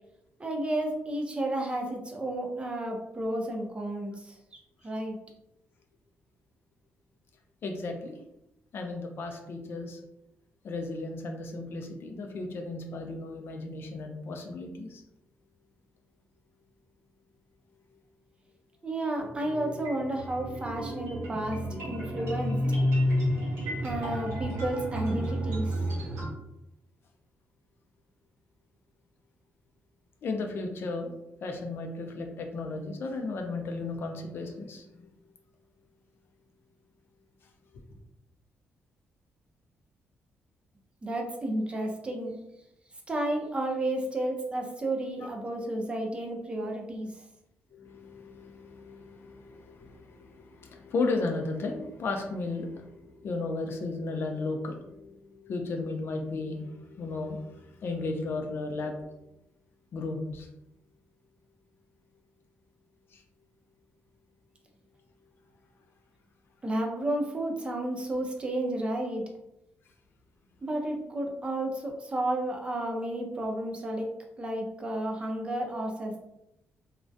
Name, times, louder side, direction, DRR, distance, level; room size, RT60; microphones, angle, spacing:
voice 1, 0.4-5.2 18.8-22.6 23.8-25.9 41.0-42.4 43.1-47.2 66.6-69.3 70.6-76.2, right 1 dB, 25° right, 1 dB, 0.5 m, -32 dB
voice 2, 7.6-8.2 8.7-10.0 10.6-15.0 30.2-31.1 31.4-35.1 45.2-45.3 47.7-59.0 59.9-60.5 63.1-63.2, left 3 dB, 60° left, 3 dB, 0.4 m, -35 dB
sound 1, 19.2-26.3, equal, 90° right, 0.9 m, -30 dB
2.3 x 2.1 x 2.6 m, 0.85 s
cardioid pair, 95°, 4 cm